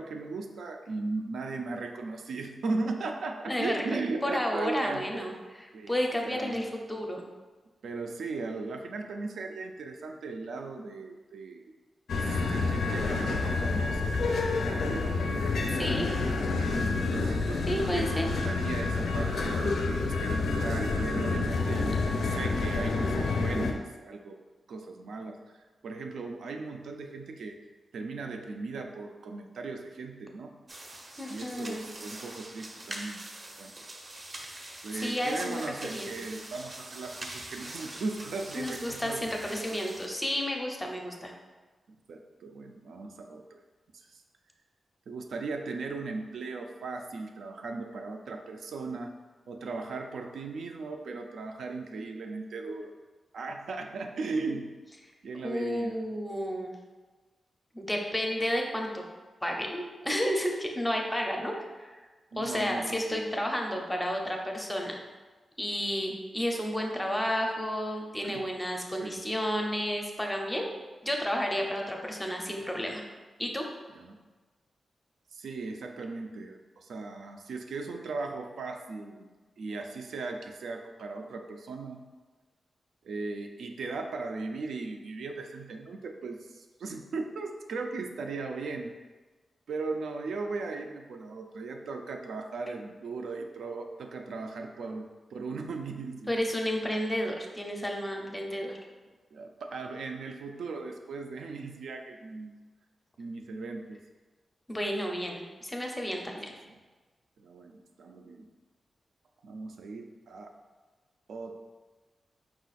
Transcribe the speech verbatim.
que me gusta y nadie me ha reconocido. Por ahora, bueno, puede cambiar en el futuro. Pero sí, al, al final también sería interesante el lado de... de... Sí, sí, puede ser. Sé que hay cosas buenas, algo, cosas malas. Por ejemplo, hay un montón de gente que termina deprimida por comentarios de gente, ¿no? Y eso es un poco triste también. Pues, sí, a eso me refería. Vamos a hacer las cosas que nos gustan. Nos gusta hacer reconocimiento. Sí, me gusta, me gusta. Exacto, bueno, vamos a otra. Entonces, ¿te gustaría tener un empleo fácil trabajando para otra persona o trabajar por ti mismo, pero trabajar increíblemente duro? ¿Quién lo vería? Uh, depende de cuánto paguen. No hay paga, ¿no? O sea, si estoy trabajando para otra persona y, y es un buen trabajo, tiene buenas condiciones, pagan bien, yo trabajaría para otra persona sin problema. ¿Y tú? Sí, exactamente. O sea, si es que es un trabajo fácil y así sea que sea para otra persona eh, y te da para vivir y vivir decentemente, pues, pues creo que estaría bien. Pero no, yo voy a irme por la otra. Ya toca trabajar el duro y tro- toca trabajar por, por uno mismo. Tú eres un emprendedor, tienes alma de emprendedor. En el futuro, después de mis viajes, en, en mis eventos. Bueno, bien, se me hace bien también. Pero bueno, estamos bien. Vamos a ir a otra.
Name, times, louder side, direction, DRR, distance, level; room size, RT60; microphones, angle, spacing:
voice 1, 0.0-5.4 5.7-5.9 6.2-6.6 7.8-11.6 12.3-14.5 14.9-15.0 16.9-21.9 22.2-24.4 24.7-27.6 27.9-30.5 31.3-33.2 33.6-33.7 34.8-39.5 42.1-43.6 43.9-44.2 45.1-49.2 49.5-52.9 53.3-54.8 55.2-56.0 62.3-63.4 68.2-68.5 69.0-69.2 73.9-74.2 75.3-79.3 79.6-82.1 83.0-88.9 89.7-95.0 95.3-96.3 98.2-98.3 99.3-102.5 103.2-104.0 106.2-106.4 107.4-108.5 109.4-110.5 111.3-111.6, right 3 dB, 85° right, 4 dB, 0.4 m, -37 dB
voice 2, 4.2-7.2 15.7-16.1 17.7-18.3 31.2-31.9 34.9-35.6 35.9-36.1 38.5-41.3 55.4-56.7 57.7-59.0 59.4-61.5 61.8-61.9 62.3-65.0 65.6-70.7 71.0-73.0 73.4-73.6 96.3-98.8 104.7-106.5, equal, 10° left, 1 dB, 0.5 m, -31 dB
sound 1, 12.1-23.7, left 3 dB, 80° left, 0.4 m, -28 dB
sound 2, 30.7-40.1, right 1 dB, 35° right, 0.5 m, -44 dB
4.9 x 2.4 x 4.0 m, 1.3 s
wide cardioid pair, 145°, 0 cm